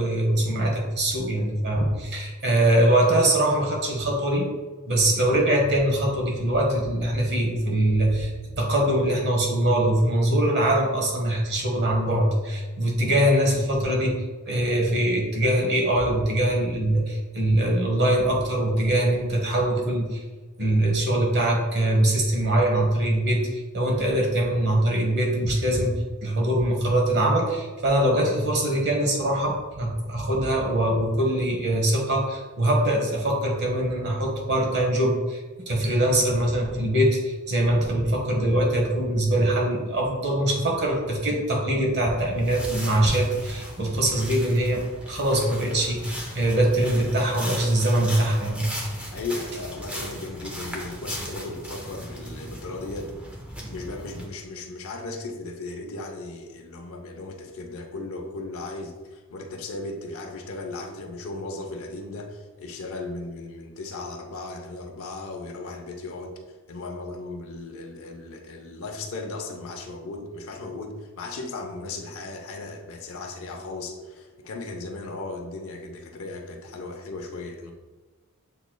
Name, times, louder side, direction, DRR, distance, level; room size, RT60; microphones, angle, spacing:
voice 1, 0.0-4.5 4.9-8.3 8.6-20.2 20.6-25.9 26.2-35.4 35.7-44.8 45.1-48.7, right 1 dB, 50° right, 0 dB, 1.1 m, -23 dB
sound 1, 42.0-54.3, equal, 5° right, 0.7 m, -37 dB
voice 2, 49.1-53.1 53.7-77.7, left 2 dB, 65° left, 2 dB, 0.7 m, -36 dB
7.7 x 3.1 x 2.3 m, 1.3 s
head